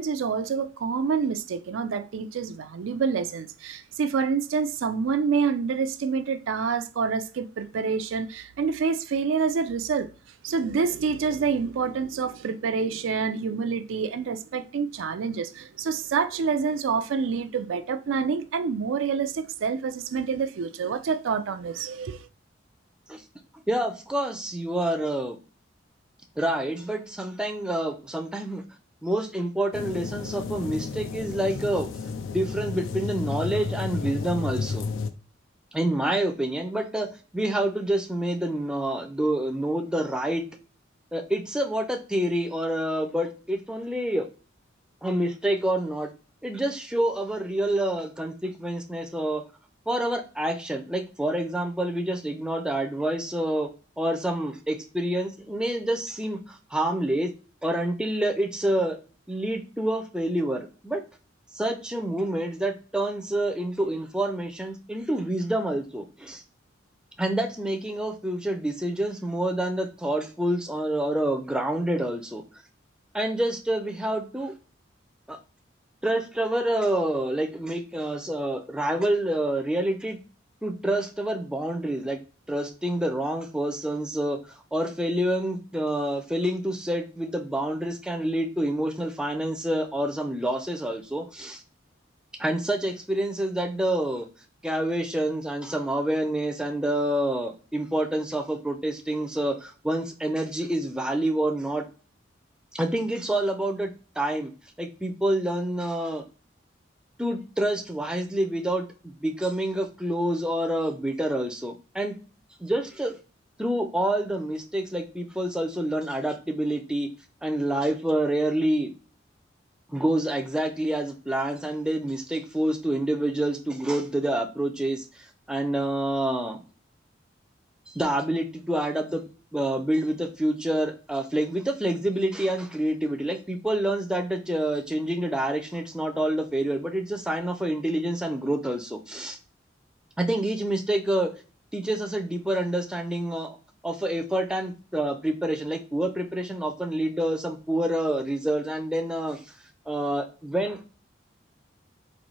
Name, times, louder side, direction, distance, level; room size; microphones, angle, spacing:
voice 1, 0.0-10.1 10.4-22.3, right 5 dB, 85° right, 0.4 m, -27 dB
voice 2, 23.7-25.4 26.4-28.6 29.0-31.9 32.3-34.9 35.7-37.1 37.3-40.4 41.1-44.3 45.0-46.1 46.4-49.4 49.9-53.7 54.0-57.3 57.6-59.0 59.3-61.0 61.5-66.4 67.2-72.4 73.1-74.5 75.3-75.4 76.0-80.2 80.6-82.2 82.5-91.6 92.4-94.3 94.6-101.9 102.7-103.9 104.2-104.5 104.8-106.2 107.2-112.2 112.6-113.2 113.6-117.1 117.4-118.9 119.9-126.6 127.9-139.4 140.2-141.3 141.7-143.6 143.8-149.4 149.9-150.8, right 1 dB, 5° right, 0.4 m, -27 dB
sound 1, 29.7-35.1, left 4 dB, 85° left, 0.4 m, -32 dB
4.1 x 2.6 x 3.0 m
head